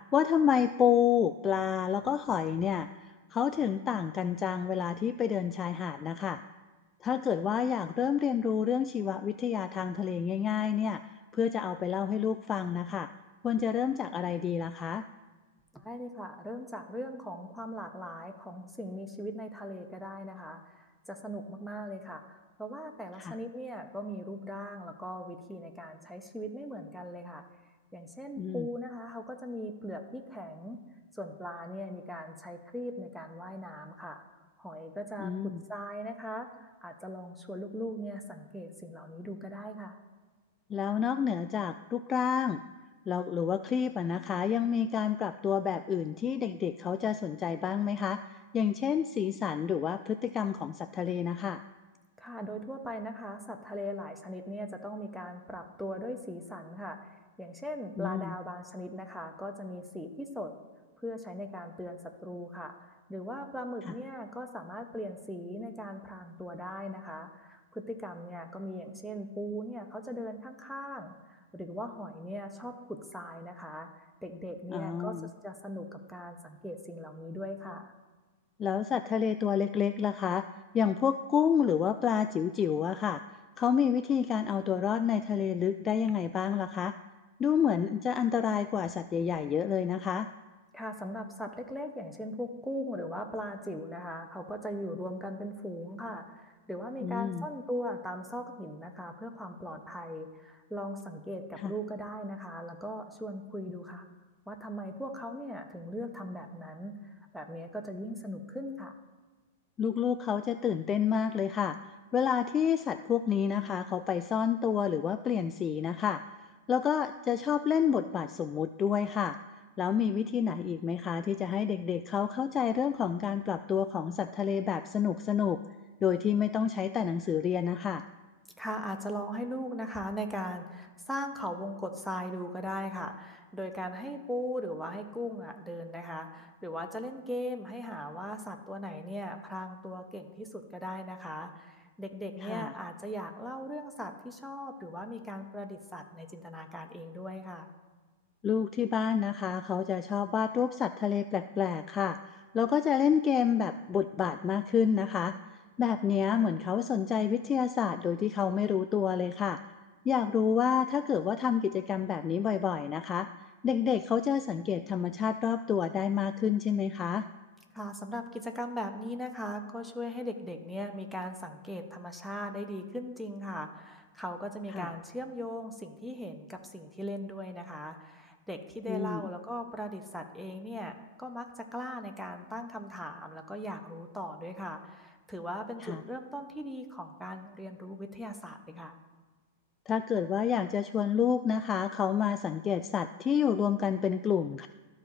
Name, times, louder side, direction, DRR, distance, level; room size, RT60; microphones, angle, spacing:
voice 1, 0.1-6.4 7.0-11.0 11.3-13.1 13.4-15.0 23.2-23.3 28.4-28.7 35.2-35.6 40.7-42.6 43.1-48.2 48.5-51.6 58.0-58.3 74.7-75.3 78.6-80.5 80.7-83.2 83.6-86.9 87.4-90.3 97.0-97.5 101.6-101.7 109.8-111.8 112.1-116.2 116.7-119.4 119.8-125.6 126.0-128.0 142.4-142.7 148.4-155.3 155.8-159.6 160.1-163.3 163.6-167.3 174.7-174.9 178.9-179.3 185.8-186.0 189.9-194.7, left 8 dB, 25° left, 10 dB, 0.3 m, -29 dB
voice 2, 15.7-27.4 27.9-30.8 31.1-34.2 34.6-40.0 52.2-57.0 57.4-60.5 61.0-62.8 63.1-71.1 71.5-73.9 74.2-75.2 75.4-77.9 90.7-104.1 104.5-107.0 107.3-108.9 128.6-147.7 167.7-189.0, equal, ahead, 3 dB, 1.1 m, -39 dB
14.0 x 4.8 x 2.8 m, 1.3 s
hypercardioid pair, 110°, 0 cm